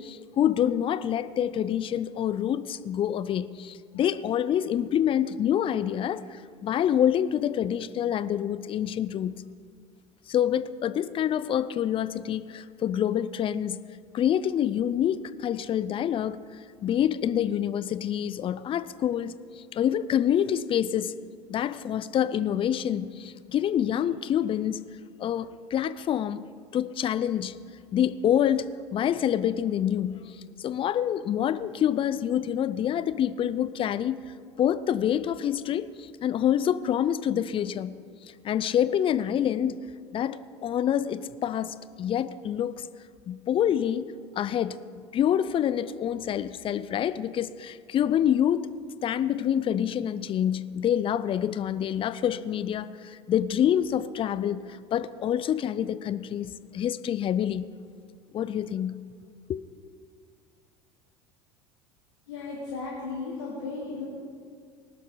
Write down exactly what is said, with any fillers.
who do not let their traditions or roots go away. They always implement new ideas while holding to the traditional and the roots, ancient roots. So, with uh, this kind of a curiosity for global trends, creating a unique cultural dialogue, be it in the universities or art schools or even community spaces that foster innovation, giving young Cubans a platform to challenge the old while celebrating the new. So, modern modern Cuba's youth, you know, they are the people who carry both the weight of history and also promise to the future, and shaping an island that honors its past yet looks boldly ahead, beautiful in its own self, self right? Because Cuban youth stand between tradition and change. They love reggaeton, they love social media, the dreams of travel, but also carry the country's history heavily. What do you think? Yeah, exactly. The way, you know,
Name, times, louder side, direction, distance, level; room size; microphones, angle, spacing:
voice 1, 0.0-9.4 10.3-13.8 14.1-16.4 16.8-19.3 19.7-21.1 21.5-24.8 25.2-26.4 26.7-27.5 27.9-34.2 34.6-38.0 38.4-39.8 40.1-42.9 43.3-48.7 49.0-57.7 58.3-59.0 59.5-59.6, left 10 dB, 35° left, 0.6 m, -27 dB
voice 2, 62.3-64.1, left 4 dB, 75° left, 2.8 m, -35 dB
19.0 x 12.0 x 4.0 m
hypercardioid pair, 70°, 15 cm